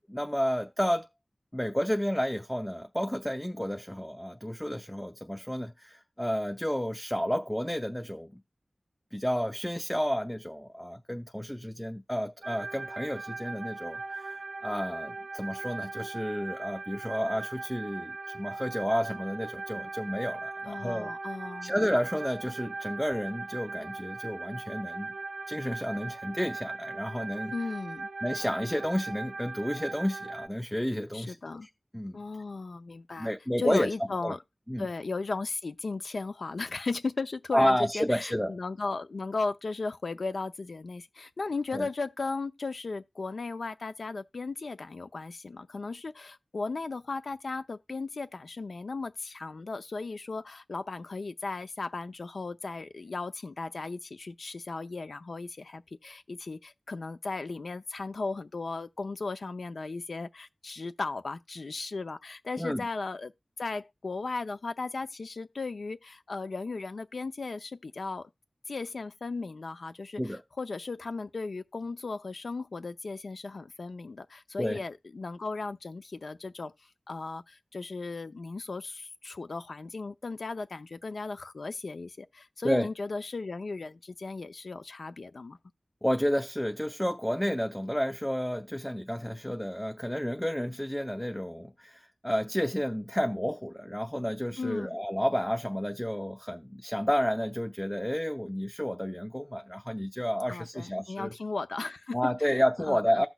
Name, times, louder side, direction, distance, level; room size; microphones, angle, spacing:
voice 1, 0.1-1.1 1.5-8.4 9.1-21.1 21.6-25.2 25.5-27.5 28.2-31.4 31.6-32.2 33.2-33.9 34.2-34.4 34.7-34.9 37.5-38.6 41.7-41.9 62.6-62.9 70.2-70.4 74.6-74.8 82.6-82.9 86.0-101.3 102.1-103.3, equal, 5° left, 0.5 m, -31 dB
sound 1, 12.4-30.5, right 3 dB, 75° right, 0.6 m, -39 dB
voice 2, 20.7-21.7 27.5-28.1 31.1-31.7 32.1-33.3 33.6-34.4 34.8-63.3 63.6-68.3 68.7-76.7 77.1-85.6 94.6-95.0 100.5-102.6 102.9-103.3, left 3 dB, 90° left, 0.5 m, -36 dB
15.5 x 6.1 x 2.3 m
wide cardioid pair, 60°, 0 cm